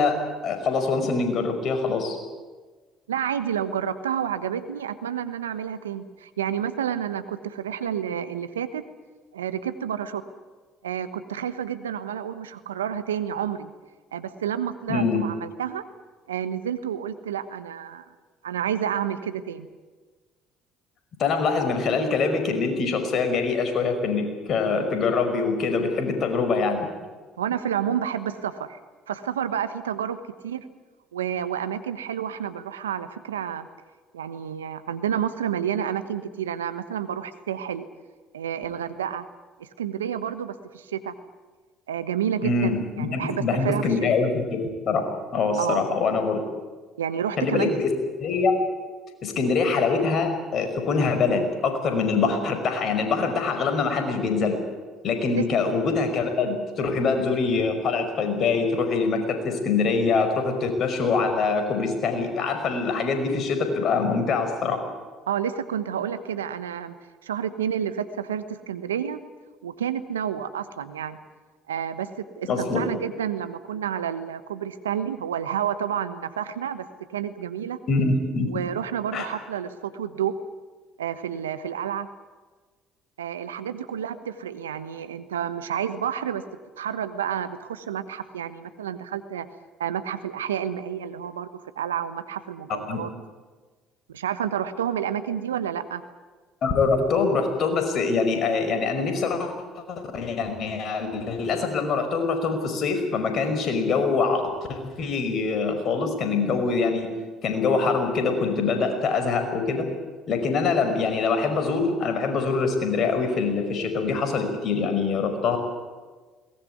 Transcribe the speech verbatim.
لأ خلاص once إنِّك جرّبتيها خلاص؟ لأ عادي لو جرّبتها وعجبتني أتمنى إن أنا أعملها تاني، يعني مثلًا أنا كنت في الرحلة ال اللي فاتت آآ ركبت باراشوت، آآ كنت خايفة جدًا وعمّالة أقول مش هاكررها تاني عمري، آآ بس لمّا طلعت إمم. وعملتها آآ نزلت وقُلت لأ أنا أنا عايزة أعمل كده تاني. بس أنا ملاحظ من خلال كلامِك إن أنتِ شخصية جريئة شوية في إنِّك تجرّبي وكده، بتحبي التجربة يعني. هو أنا في العموم باحب السفر، فالسفر بقى فيه تجارب كتير و وأماكن حلوة إحنا بنروحها على فكرة يعني عندنا مصر مليانة أماكن كتير، أنا مثلًا باروح الساحل، آآ الغردقة، إسكندرية برضه بس في الشتا، آآ جميلة جدًا، إمم. يعني باحب باحب باحب أسافرها في إسكندرية الشتا. أوي في الشتا الصراحة، آه آه، الصراحة وأنا برضه. يعني رُحت خلّي بالِك كمان س إسكندرية إسكندرية حلاوتها آآ في كونها بلد أكتر من البحر بتاعها، يعني البحر بتاعها أغلبنا ما حدش بينزله، لكن لسه كوجودها كبلد تروحي بقى تزوري قلعة قايتباي، تروحي مكتبة إسكندرية، تروحوا تتمشوا على كوبري ستانلي، عارفة الحاجات دي في الشتا بتبقى ممتعة الصراحة. آه، لسه كنت هاقول لك كده، أنا شهر اتنين اللي فات سافرت إسكندرية وكانت نوّة أصلًا يعني، آآ بس استمتعنا أصلًا. جدًا لمّا كنا على الكوبري ستانلي، هو الهوا طبعًا نفخنا بس كانت جميلة، ورُحنا برضه حفلة للصوت والضوء آآ في ال في القلعة، آآ الحاجات دي كلّها بتفرق، يعني أنت مش عايز بحر بس بتتحرّك بقى بتخش متحف، يعني مثلًا دخلت آآ متحف الأحياء المائية اللي هو برضه في القلعة ومتحف المومياوات، مش عارفة أنت رُحتهم الأماكن دي والّا لأ؟ أنا رُحتهم، رُحتهم بس يعني آآ يعني أنا نِفْسي أروح يعني للأسف لمّا رُحتهم، رُحتهم في الصيف، فما كانش الجو عاطفي خالص، كان الجو يعني كان الجو حَر وكده وكنت بدأت أزهق وكده، لكن أنا لم يعني لو أحب أزور، أنا باحب أزور الإسكندرية أوي في ال في الشتا ودي حصلت كتير، يعني رُحتها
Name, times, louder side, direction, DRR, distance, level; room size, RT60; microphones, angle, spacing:
voice 1, 0.0-2.2 14.9-15.2 21.2-26.9 42.4-45.0 45.3-46.4 47.4-47.9 48.2-48.5 49.2-54.6 55.0-64.8 72.5-72.8 77.9-78.5 79.1-79.3 92.9-93.0 96.6-104.4 104.7-107.1 107.4-109.9 110.3-115.6, left 4 dB, 55° left, 6 dB, 5.4 m, -24 dB
voice 2, 3.1-8.8 9.3-10.2 10.8-13.7 14.1-15.8 16.3-18.0 18.4-19.7 27.4-28.8 29.1-30.2 30.4-30.6 31.1-33.7 34.1-37.9 38.3-39.3 39.6-41.1 41.9-43.8 45.6-45.8 47.0-47.7 55.3-55.5 65.3-66.9 67.2-69.2 69.6-71.2 71.7-72.1 72.4-76.8 77.1-77.8 78.4-80.3 81.0-82.1 83.2-86.4 86.8-89.5 89.8-93.1 94.1-96.0, right 9 dB, 90° right, 12 dB, 1.2 m, -29 dB
21.5 x 19.5 x 9.4 m, 1.4 s
hypercardioid pair, 55°, 0 cm